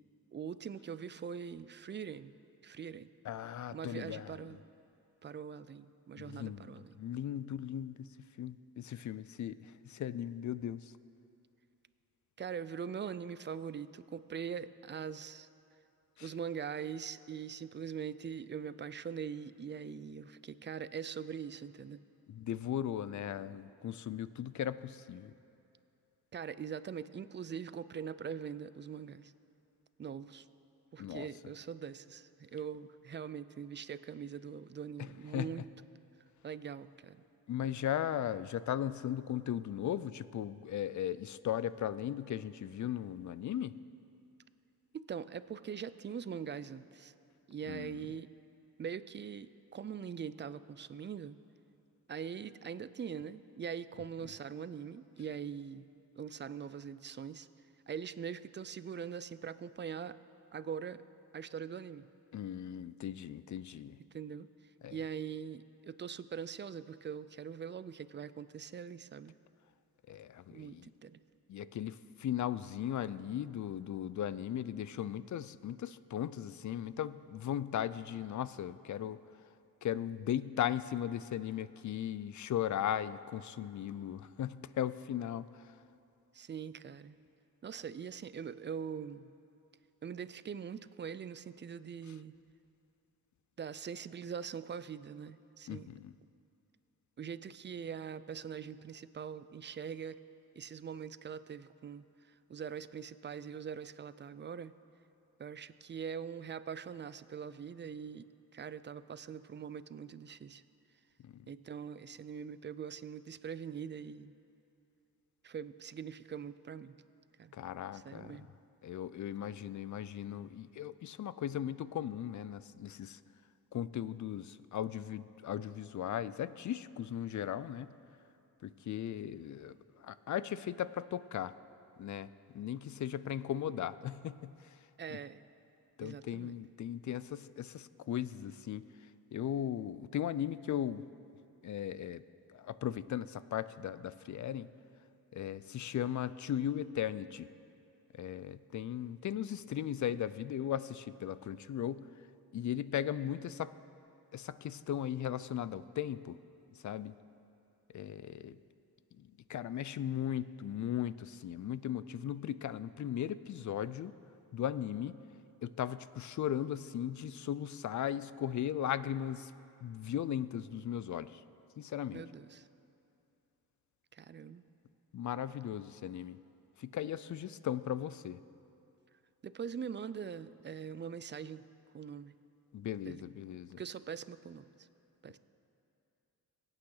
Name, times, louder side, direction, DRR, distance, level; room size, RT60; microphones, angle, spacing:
voice 1, 0.3-2.4 2.6-3.1 3.7-4.6 5.2-6.9 12.4-15.5 16.2-22.0 26.3-29.3 30.0-30.5 30.9-35.6 36.4-37.2 44.9-47.1 47.5-48.3 48.8-51.4 52.1-55.9 56.2-57.5 57.9-60.2 60.5-61.0 61.3-62.1 64.1-64.5 64.9-69.4 70.5-71.2 86.3-87.2 87.6-89.3 90.0-92.3 93.6-95.9 97.2-100.2 100.6-104.7 105.4-110.6 111.5-114.3 115.4-117.0 117.4-117.5 117.9-118.5 135.0-135.4 136.0-136.5 172.1-172.7 174.1-174.6 179.4-181.6 181.9-182.3 183.0-183.3 183.8-184.9 185.2-185.4, right 7 dB, 30° right, 15 dB, 0.4 m, -42 dB
voice 2, 3.2-4.6 6.2-6.7 7.0-8.1 8.4-10.9 16.2-16.3 22.3-25.3 31.0-31.3 35.0-35.6 37.5-43.8 47.7-48.1 62.3-64.0 64.8-65.0 70.1-70.9 71.5-79.2 79.8-85.7 95.7-96.1 111.2-111.5 117.5-118.3 118.8-123.2 123.7-127.9 128.6-131.5 132.0-132.3 132.5-134.6 135.1-135.2 136.0-138.8 139.3-141.1 141.6-142.2 142.5-144.7 145.3-147.5 148.1-152.1 152.5-153.7 154.3-156.4 156.8-157.1 157.9-158.6 159.2-164.1 164.5-165.2 165.6-169.5 169.8-171.4 171.8-172.2 175.1-176.4 176.8-178.4 182.7-183.8, left 10 dB, 50° left, 16 dB, 0.4 m, -37 dB
22.5 x 8.9 x 3.9 m, 2.7 s
cardioid pair, 100°, 39 cm